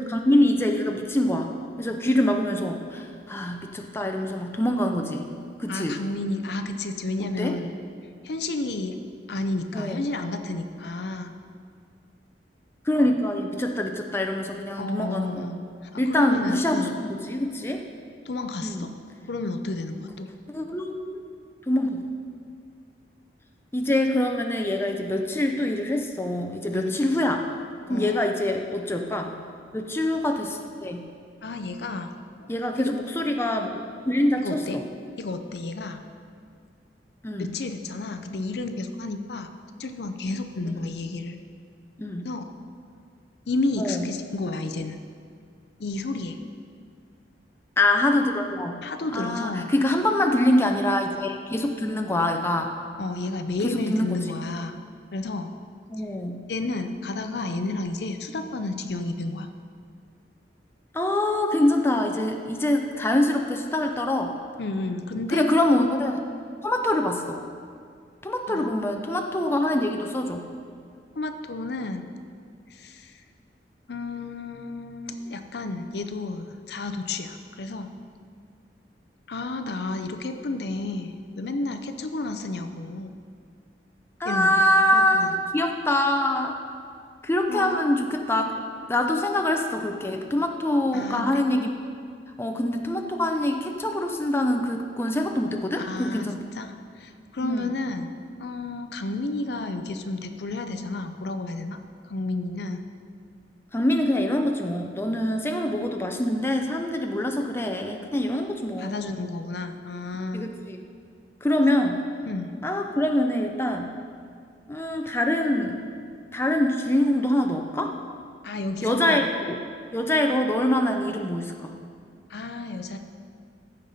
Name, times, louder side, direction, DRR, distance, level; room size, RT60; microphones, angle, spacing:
voice 1, 0.0-5.3 5.6-6.0 7.4-7.5 9.7-10.1 12.8-15.6 16.0-17.8 18.6-18.9 20.5-21.2 21.7-22.0 23.7-27.5 27.9-29.4 29.7-31.1 32.5-33.7 34.0-34.8 37.2-37.5 40.6-40.9 42.0-42.3 43.8-44.1 47.8-48.8 49.1-52.8 53.6-54.2 55.9-56.4 60.9-64.4 65.3-66.2 66.6-67.4 68.2-70.5 84.2-86.5 87.2-88.5 88.9-91.7 92.4-96.4 97.4-97.7 103.7-109.1 110.3-110.8 111.4-112.0 112.6-113.9 114.7-115.8 116.3-118.0 118.8-119.6 119.9-121.7, left 1 dB, 15° left, 4 dB, 0.5 m, -24 dB
voice 2, 5.7-7.7 8.2-8.9 9.3-11.4 14.8-17.0 18.2-18.9 19.3-20.3 26.7-27.1 27.9-28.2 31.4-32.5 34.4-34.8 35.2-36.0 37.4-39.5 39.8-41.4 42.2-42.4 43.5-45.0 45.8-46.4 48.8-49.7 53.0-54.8 55.1-55.5 56.5-59.5 64.6-65.5 68.6-68.7 71.1-72.1 72.7-73.2 73.9-77.9 79.3-83.1 84.2-84.6 84.9-85.4 87.5-87.8 90.9-91.4 95.8-96.3 96.5-98.1 98.4-101.8 102.1-102.9 108.8-110.5 112.3-112.5 118.4-119.3 122.3-123.0, left 2 dB, 65° left, 7 dB, 0.6 m, -31 dB
14.5 x 5.3 x 4.2 m, 2.2 s
head